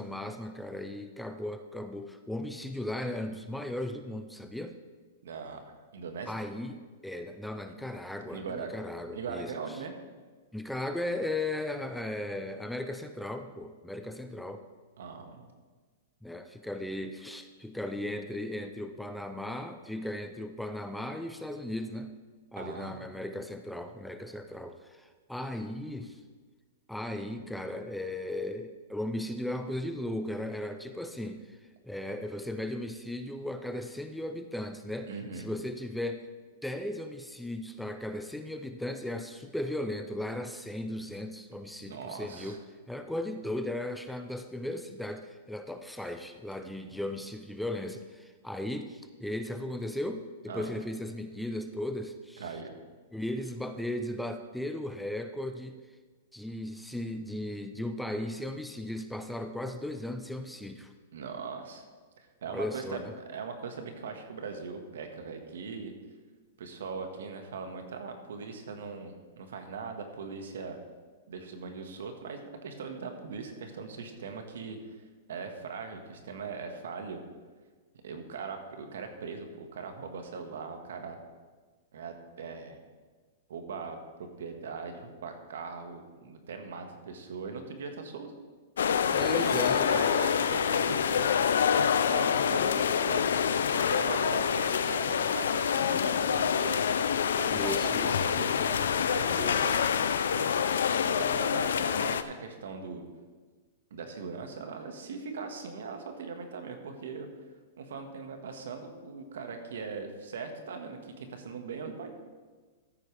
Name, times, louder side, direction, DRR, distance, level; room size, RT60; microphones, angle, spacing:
voice 1, 0.0-4.7 6.3-9.8 10.5-14.6 16.2-22.1 22.5-26.2 26.9-31.6 31.8-36.3 36.6-42.6 42.9-52.4 53.1-55.8 56.3-60.9 62.5-63.1 89.1-90.0 97.5-98.2 99.3-99.7, left 1 dB, ahead, 7 dB, 0.5 m, -36 dB
voice 2, 5.2-6.3 8.3-8.7 9.1-9.9 15.0-15.4 22.5-23.0 35.1-35.5 41.8-42.6 50.5-50.7 52.4-52.7 61.1-61.8 62.2-65.9 66.6-70.8 71.3-74.8 75.3-77.2 78.0-81.2 81.9-82.8 83.5-88.3 89.3-91.5 92.1-93.2 93.7-96.8 97.4-103.0 103.9-107.3 107.8-112.1, right 5 dB, 80° right, 5 dB, 1.6 m, -40 dB
sound 1, 88.8-102.2, left 7 dB, 85° left, 0.5 m, -27 dB
14.0 x 8.6 x 3.4 m, 1.4 s
hypercardioid pair, 145°, 0 cm